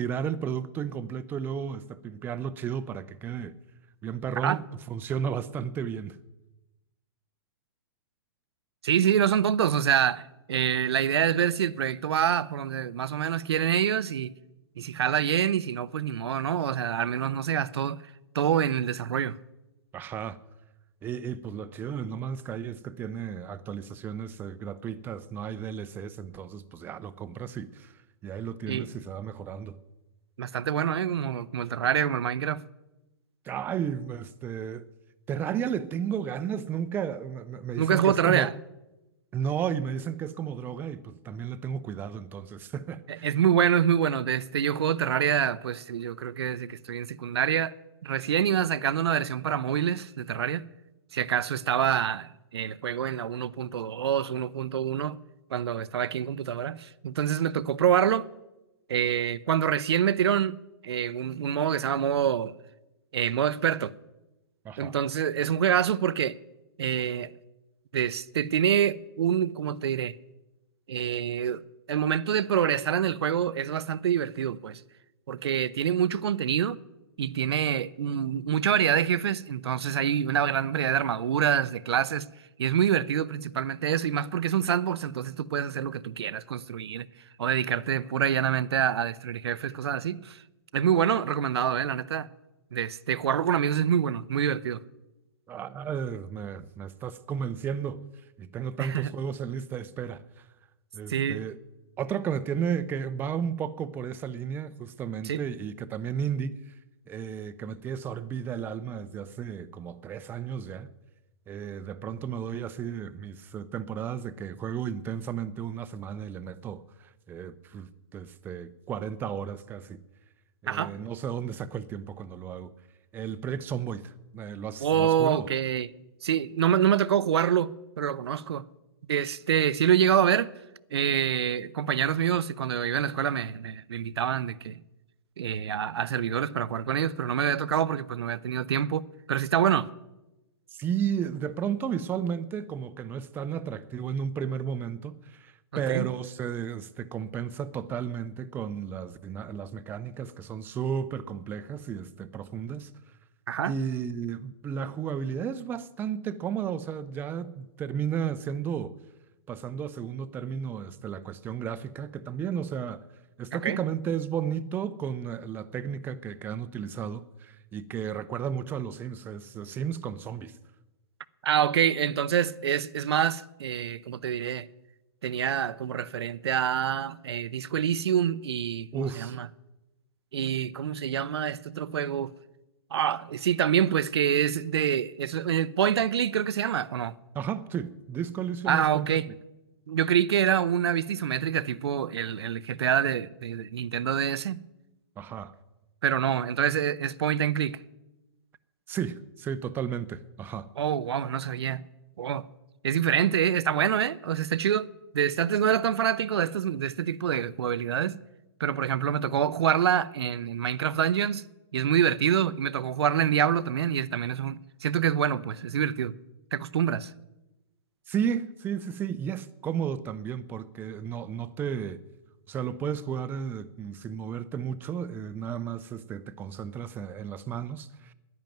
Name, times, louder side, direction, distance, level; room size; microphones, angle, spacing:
voice 1, 0.0-3.5 4.0-4.6 4.9-6.2 19.9-20.4 21.0-27.9 28.2-29.8 33.4-34.9 35.3-38.5 39.3-43.3 64.6-65.0 95.5-98.0 98.4-100.5 100.9-101.6 102.0-106.7 107.1-110.9 111.5-120.0 120.6-122.7 123.1-125.5 140.7-152.9 153.6-158.9 159.5-163.0 163.4-170.6 178.9-179.4 187.3-189.2 195.2-195.5 198.9-200.7 218.1-222.0 222.5-228.1, right 8 dB, 15° right, 0.5 m, -33 dB
voice 2, 8.8-14.3 14.8-18.0 18.3-19.4 28.7-28.9 30.4-32.6 37.8-38.5 43.1-47.7 48.0-50.6 51.1-55.2 55.5-58.3 58.9-60.6 60.8-62.5 63.1-63.9 64.8-66.4 66.8-67.3 67.9-70.2 70.9-71.6 71.9-74.8 75.3-76.8 77.2-82.3 82.6-87.1 87.4-90.4 90.7-92.3 92.7-94.8 98.8-99.1 101.1-101.4 105.2-105.4 120.7-120.9 124.8-125.9 126.2-128.6 129.1-130.5 130.9-134.8 135.4-139.9 145.7-146.1 153.5-153.7 163.5-163.8 171.4-174.7 175.2-179.5 180.3-182.3 182.9-187.1 188.7-189.3 189.9-194.6 196.0-197.8 200.8-201.8 202.2-202.5 202.8-208.2 208.6-211.5 211.7-216.2 216.5-217.1, right 9 dB, 75° right, 0.6 m, -26 dB
10.5 x 10.5 x 9.1 m
hypercardioid pair, 145°, 13 cm